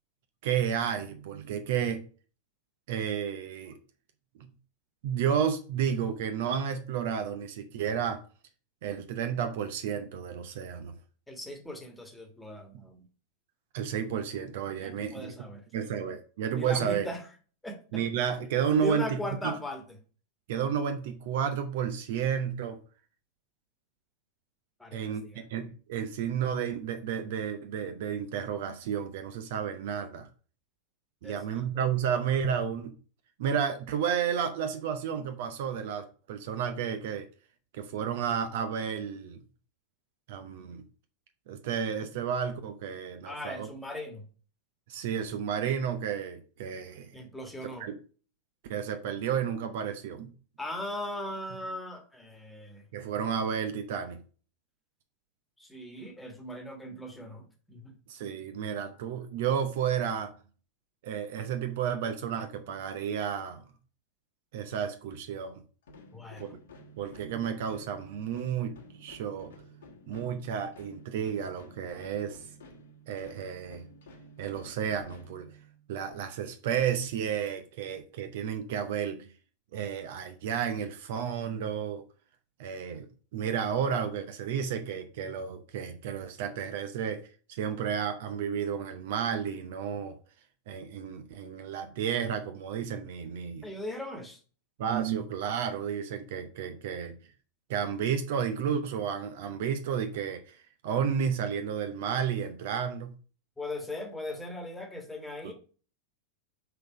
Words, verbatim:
¿Qué hay? Porque que eh, yo os digo que no han explorado ni siquiera el treinta por ciento del océano. El seis por ciento ha sido explorado. El seis por ciento, oye, Ya tú mi- puedes saber. ya sabe, ya tú Ni puedes la saber. mitad, Ni la, queda un ni una noventa y cuarta cuatro parte. queda un noventa y cuatro por ciento Para en, investigar. en, en signo de, de, de, de, de- de interrogación, que no se sabe nada. Y a mí me Exacto. causa, mira, un, mira, tú ves la, la situación que pasó de las personas que, que, que fueron a, a ver am, este, este barco que Ah, el naufragó. submarino. Sí, el submarino que, que, se Implosionó. per- que se perdió y nunca apareció. Ah, eh, Que fueron a ver el Titanic. sí, el submarino que implosionó. Ujú. Sí, mira, tú, yo fuera eh, ese tipo de persona que pagaría esa excursión. Bueno, Por- porque que me causa mucho, mucha intriga lo que es eh, eh, el océano, por la- las especies que, que tienen que haber eh, allá en el fondo. Eh, mira ahora lo que se dice, que, que, lo, que, que los extraterrestres siempre ha- han vivido en el mar y no en, en- en la tierra, como dicen, ni, ni ellos dijeron eso. espacio, claro, dicen que, que, que, que han visto, incluso han, han visto de que ovnis saliendo del mar y entrando. Puede ser, puede ser realidad que estén ahí.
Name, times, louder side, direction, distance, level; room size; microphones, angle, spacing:
voice 1, 0.4-2.0 2.9-3.8 4.3-4.5 5.0-8.2 8.8-10.9 13.7-15.3 15.7-17.1 17.9-19.2 19.4-19.5 20.5-22.8 24.9-30.3 31.2-32.9 33.4-37.3 37.7-39.4 40.3-40.8 41.5-43.7 44.9-47.2 47.8-48.0 48.6-50.3 52.9-54.2 58.1-60.3 61.0-63.6 64.5-65.6 66.4-66.5 67.0-68.7 69.0-69.5 70.1-72.4 73.1-73.8 74.4-75.5 75.9-79.3 79.7-82.0 82.6-83.1 83.3-87.2 87.5-90.2 90.7-93.7 94.8-97.2 97.7-103.1, right 8 dB, 55° right, 0.7 m, -32 dB
voice 2, 11.3-13.0 14.8-15.6 16.5-17.3 17.6-18.0 18.8-20.0 24.8-25.5 31.2-31.7 43.2-44.2 47.1-47.9 50.6-52.9 55.6-58.0 66.1-66.6 93.6-94.4 103.6-105.5, left 1 dB, 5° left, 1.5 m, -39 dB
sound 1, 65.8-76.0, equal, 60° left, 1.4 m, -52 dB
5.6 x 3.9 x 5.1 m
figure-of-eight pair, 90°, 0 cm